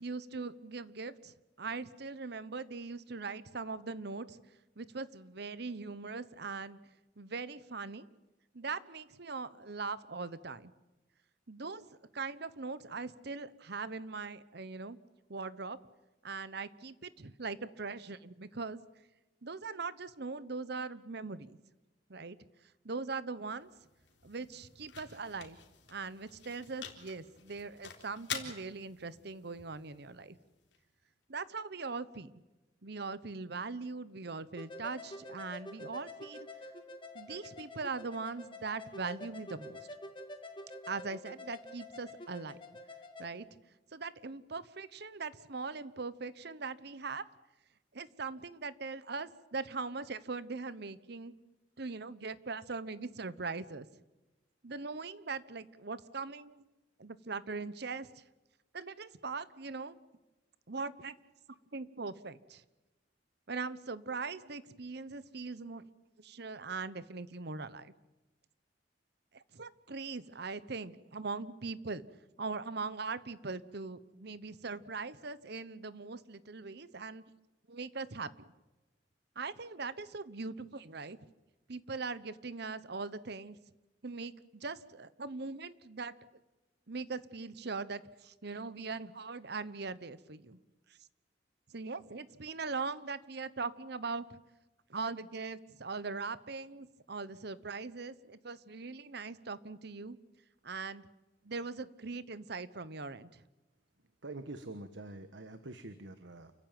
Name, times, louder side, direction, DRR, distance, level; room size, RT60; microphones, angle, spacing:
voice 1, 0.0-4.4 4.8-6.8 7.2-8.1 8.5-10.7 11.5-11.8 12.1-15.0 15.3-15.8 16.2-18.8 19.4-21.6 22.1-22.4 22.8-23.7 24.2-25.6 25.9-30.4 31.3-32.3 32.8-36.5 37.1-39.9 40.9-42.6 43.2-43.5 43.9-47.2 47.9-51.3 51.8-53.9 54.6-56.6 57.0-58.2 58.7-60.0 60.7-61.1 61.7-62.6 63.5-65.9 66.2-67.9 69.3-72.0 72.4-77.2 77.7-78.3 79.4-81.2 81.7-83.6 84.0-86.1 86.9-90.6 91.7-94.4 94.9-100.2 100.6-101.1 101.4-103.4, right 4 dB, 60° right, 16 dB, 1.1 m, -41 dB
cd case, 23.3-31.4, left 7 dB, 70° left, 3.7 m, -48 dB
sound 1, 34.6-43.3, left 1 dB, 30° left, 2.7 m, -48 dB
voice 2, 104.2-106.5, right 2 dB, 75° right, 10 dB, 1.4 m, -45 dB
28.5 x 15.0 x 9.1 m, 1.1 s
head